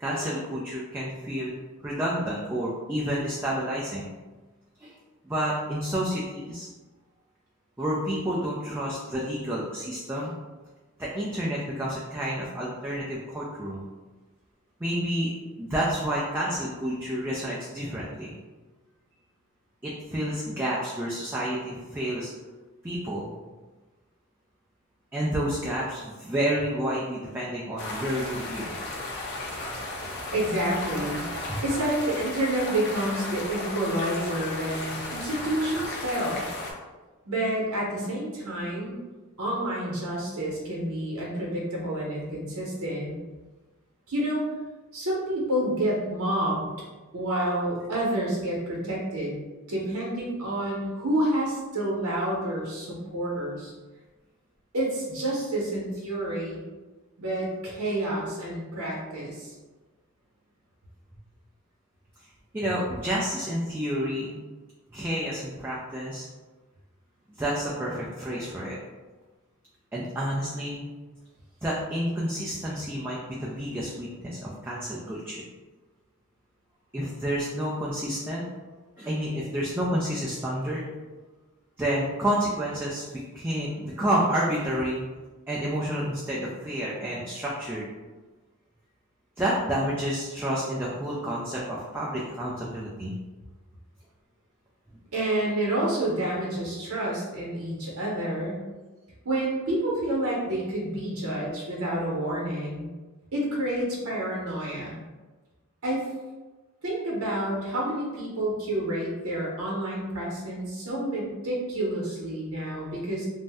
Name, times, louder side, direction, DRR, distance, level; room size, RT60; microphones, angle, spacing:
voice 1, 0.0-1.5 1.8-4.1 4.8-4.9 5.2-6.7 7.8-10.3 11.0-13.9 14.8-18.4 19.8-22.3 22.8-23.3 25.1-28.7 31.5-31.6 62.5-64.4 64.9-66.2 67.3-68.7 69.9-70.8 71.6-75.4 76.9-78.4 79.0-80.9 81.8-83.0 83.3-85.0 85.5-87.9 89.4-93.1, equal, 10° right, -6 dB, 0.3 m, -29 dB
sound 1, 27.8-36.7, left 2 dB, 50° left, 0.5 m, -35 dB
voice 2, 30.3-31.2 31.6-36.4 37.2-39.0 39.4-43.2 44.1-44.5 44.9-46.7 47.1-49.4 49.7-53.7 54.7-56.6 57.2-59.5 95.1-98.6 99.2-102.9 103.3-105.0 105.8-106.1 106.8-113.3, right 1 dB, 80° right, -4 dB, 0.8 m, -29 dB
2.6 x 2.1 x 3.4 m, 1.2 s
head